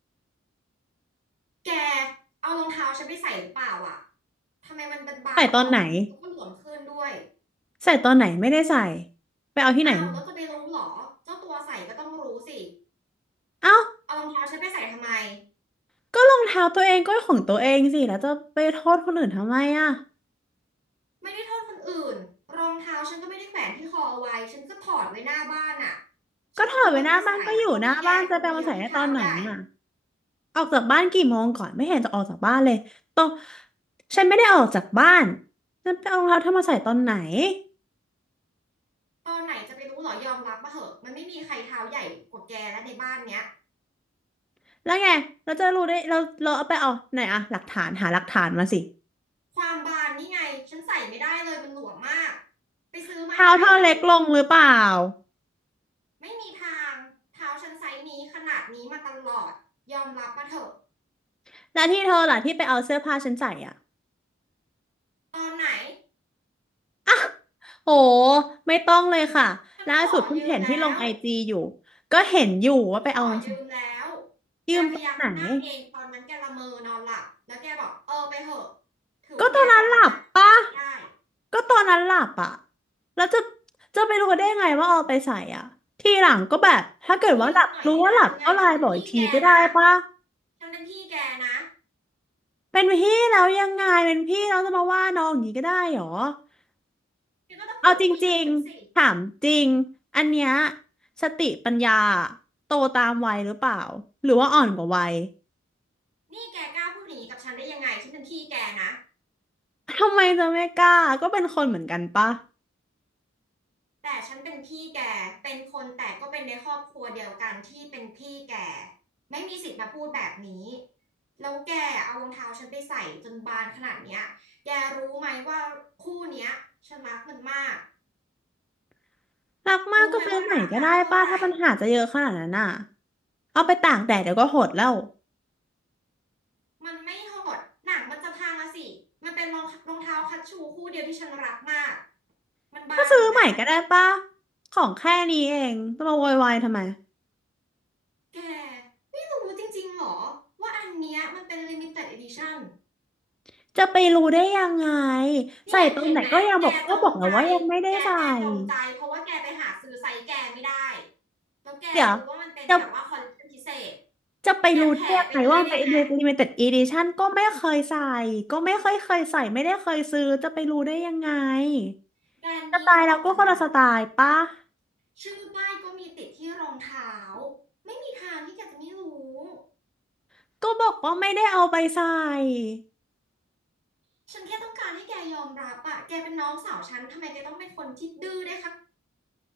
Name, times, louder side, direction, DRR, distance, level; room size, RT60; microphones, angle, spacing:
voice 1, 1.6-2.1 2.4-4.0 4.6-5.8 6.2-7.2 9.8-12.7 14.1-15.4 21.2-26.0 26.5-29.6 39.3-43.5 49.6-52.4 52.9-54.1 56.2-57.1 57.3-59.5 59.9-60.7 65.3-65.9 69.8-71.1 73.1-74.2 74.7-78.7 79.3-80.2 80.7-81.1 87.2-88.6 88.9-89.7 90.6-91.7 97.5-98.9 106.3-109.0 114.0-118.9 119.3-120.8 121.4-126.6 126.9-127.8 130.0-131.5 136.8-142.0 142.7-143.5 148.3-148.9 149.1-152.7 155.7-157.6 157.9-161.1 161.6-163.9 164.7-166.0 172.4-173.6 175.2-177.5 177.8-179.6 184.3-188.7, right 3 dB, 35° right, 0 dB, 5.2 m, -32 dB
voice 2, 5.4-6.1 7.8-9.1 9.6-10.1 13.6-13.9 16.1-20.0 26.6-29.6 30.5-32.8 33.2-33.6 34.1-35.4 35.9-37.6 44.9-48.9 53.4-55.1 61.7-63.7 67.1-67.3 67.9-69.6 69.9-71.7 72.1-73.4 74.7-74.9 75.2-75.6 79.4-80.7 81.5-82.6 83.2-83.5 83.9-85.7 86.0-90.0 92.7-96.3 97.8-98.6 99.0-99.9 100.1-100.7 101.2-102.4 102.7-105.3 109.9-112.4 129.7-132.8 133.5-135.1 143.0-144.2 144.7-146.9 153.8-158.7 161.9-162.2 162.7-162.8 164.4-171.9 172.9-174.5 180.6-182.8, left 1 dB, 5° left, 10 dB, 0.7 m, -20 dB
15.0 x 11.0 x 2.3 m, 0.32 s
head